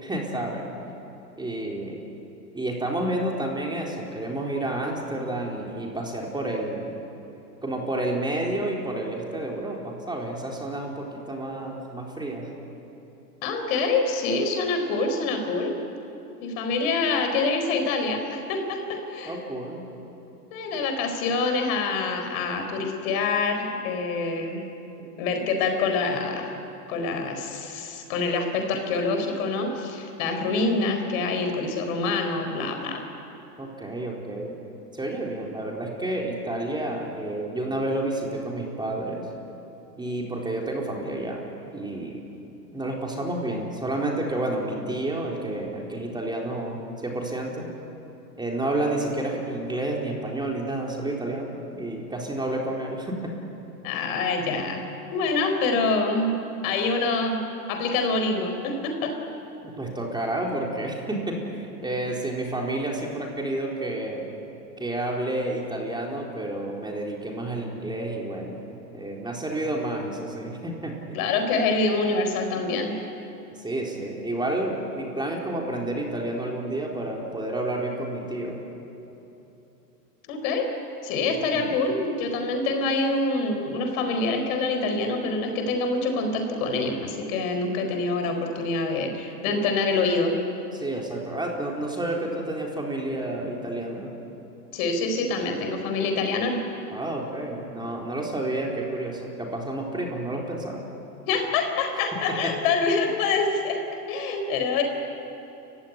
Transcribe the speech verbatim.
¿sabes? Y, y estamos viendo también eso, queremos ir a Ámsterdam y, y pasear por el, como por el medio y por el este de Europa, ¿sabes? Esas zonas un poquito más, más frías. Ah, ok, sí, suena cool, suena cool. Mi familia quiere irse a Italia. Oh, cool. Eh, de vacaciones a, a turistear, eh, ver qué tal con la, con las, con el aspecto arqueológico, ¿no? Las ruinas que hay, el Coliseo Romano, bla, bla. Ok, ok. Se oye bien. La verdad es que Italia, eh, yo una vez lo visité con mis padres y porque yo tengo familia allá y nos los pasamos bien. Solamente que, bueno, mi tío, el que, el que es italiano cien por ciento, eh, no habla ni siquiera inglés, ni español, ni nada, solo italiano y casi no hablé con él. Ah, ya. Bueno, pero ahí uno aplica Duolingo. Pues tocará porque eh, sí, mi familia siempre ha querido que, que hable italiano, pero me dediqué más al inglés y bueno, eh, me ha servido más, eso sí. Claro que es el idioma universal también. Sí, sí. Igual mi plan es como aprender italiano algún día para poder hablar bien con mi tío. Ok, sí, estaría cool. Yo también tengo ahí un- unos familiares que hablan italiano, pero no es que tenga mucho contacto con ellos, así que nunca he tenido la oportunidad de, de entrenar el oído. Sí, exacto. Ah, no, no sabía que tú tenías familia italiana. Sí, sí, sí, también tengo familia italiana. Ah, ok. No, no lo sabía, qué curioso. Capaz somos primos, no lo pensaba. También puede ser. Pero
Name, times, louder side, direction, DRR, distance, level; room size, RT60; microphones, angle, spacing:
voice 1, 0.0-0.7 1.4-2.0 2.5-7.0 7.6-12.5 19.2-19.9 20.7-20.8 33.6-34.6 34.9-39.3 40.0-41.4 41.7-42.2 42.7-47.7 48.4-53.3 59.6-64.3 64.8-68.7 68.9-71.2 73.6-78.6 81.3-81.7 90.7-94.1 96.9-100.9 102.4-102.5, right 1 dB, 10° right, -1 dB, 4.1 m, -30 dB
voice 2, 13.4-15.7 16.4-19.4 20.5-24.7 25.2-26.5 26.9-33.0 53.8-54.8 55.1-56.3 56.6-59.1 71.1-72.9 80.3-80.7 81.0-90.4 94.7-96.6 101.3-103.8 104.1-104.8, left 3 dB, 55° left, 5 dB, 4.8 m, -26 dB
29.5 x 16.0 x 9.8 m, 3.0 s
hypercardioid pair, 110°, 48 cm